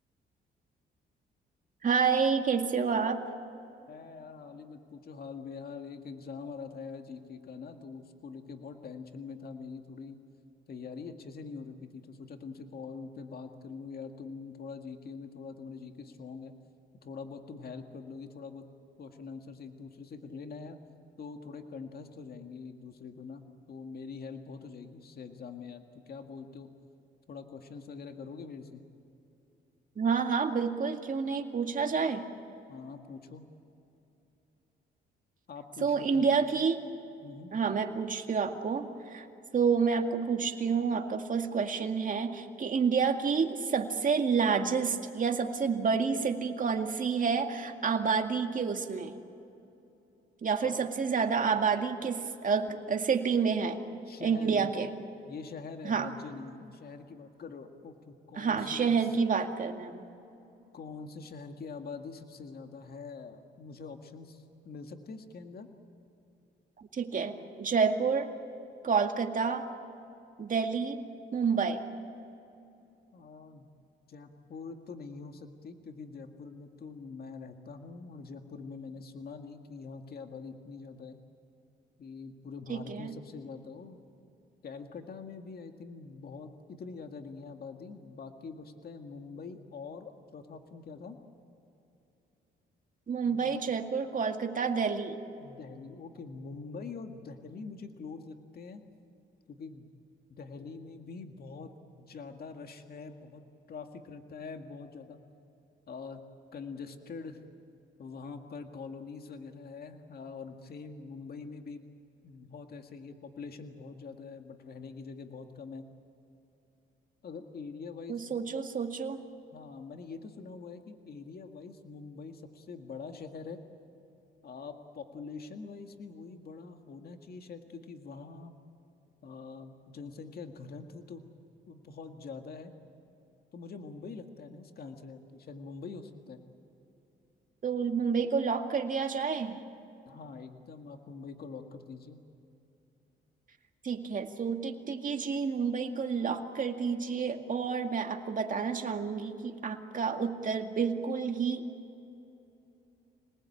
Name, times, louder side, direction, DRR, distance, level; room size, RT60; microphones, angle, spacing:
voice 1, 1.8-3.3 30.0-32.3 35.8-36.8 37.5-39.3 39.5-49.2 50.4-53.8 54.2-54.9 55.8-56.1 58.4-60.0 66.8-68.3 68.8-69.7 70.4-71.0 71.3-71.8 82.7-83.2 93.1-95.2 118.1-119.2 137.6-139.6 143.8-151.6, right 5 dB, 40° right, 4 dB, 2.2 m, -29 dB
voice 2, 3.9-10.2 10.7-16.5 17.0-18.6 19.0-20.8 21.2-26.7 27.3-28.8 32.7-33.5 35.5-36.3 37.2-37.5 50.6-50.8 54.1-54.7 55.3-59.2 60.7-65.7 73.1-73.7 74.1-81.2 82.0-84.0 84.6-91.2 93.3-93.4 95.4-98.9 99.5-99.9 100.3-105.2 105.9-106.2 106.5-107.4 108.0-111.8 112.2-115.8 117.2-118.2 119.5-123.6 124.4-128.5 129.2-131.3 131.7-132.7 133.5-136.4 140.1-142.2, left 4 dB, 50° left, 5 dB, 2.0 m, -44 dB
27.0 x 19.5 x 8.7 m, 2.8 s
cardioid pair, 90°, 20 cm